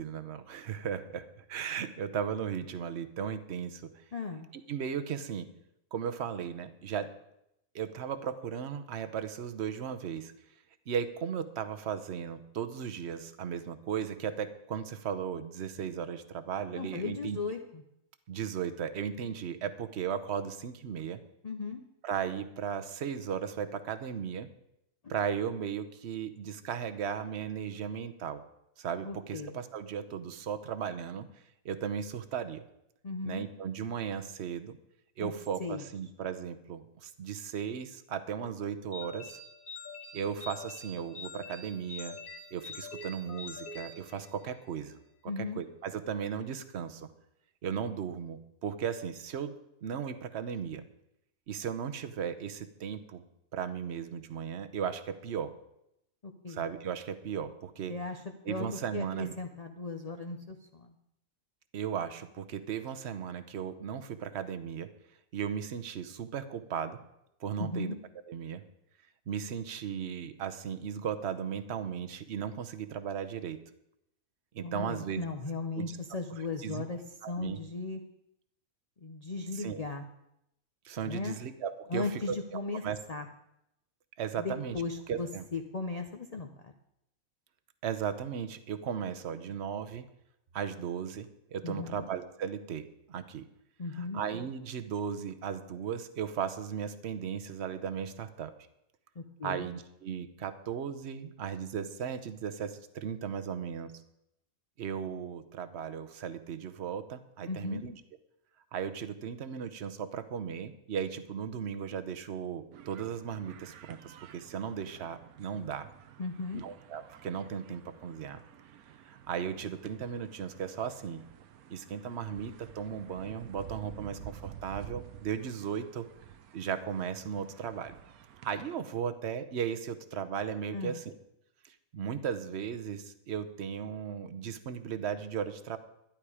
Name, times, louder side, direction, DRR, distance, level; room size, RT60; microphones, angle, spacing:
voice 1, 0.0-3.9 4.7-5.5 5.9-7.1 7.7-10.3 10.9-17.4 18.3-21.2 22.0-24.5 25.1-28.4 28.8-31.3 31.6-32.6 33.2-34.8 35.2-39.4 40.1-42.2 42.5-47.1 47.6-49.5 49.8-50.9 51.5-53.3 53.5-55.5 56.5-58.0 58.4-59.3 61.7-64.9 65.3-67.0 67.4-68.0 68.3-68.7 69.3-73.6 74.5-75.2 75.8-75.9 76.6-76.8 77.2-77.6 79.5-79.8 80.8-83.0 84.2-84.8 85.1-85.4 87.8-90.0 90.5-93.4 93.9-98.5 99.4-103.9 104.8-108.0 108.7-115.9 116.5-118.4 119.0-121.2 121.7-126.1 126.5-128.0 128.4-131.1 131.6-135.8, right 8 dB, 55° right, 10 dB, 1.0 m, -36 dB
voice 2, 4.1-4.5 16.7-17.8 21.4-21.8 25.0-25.1 29.0-29.6 33.0-33.5 35.2-35.3 35.6-35.8 45.3-45.6 56.2-56.7 57.9-60.9 67.6-68.0 74.6-77.0 77.3-78.0 79.0-80.1 81.0-81.4 81.9-82.8 83.1-83.3 84.4-86.7 91.6-92.0 93.8-94.2 99.2-99.7 107.5-107.8 116.2-116.6 130.7-131.0, left 3 dB, 35° left, 4 dB, 0.7 m, -37 dB
sound 1, 38.9-44.7, left 4 dB, 70° left, 2.1 m, -45 dB
sound 2, 112.7-128.7, right 11 dB, 90° right, 1.2 m, -51 dB
12.0 x 11.5 x 4.9 m, 0.81 s
omnidirectional pair, 1.5 m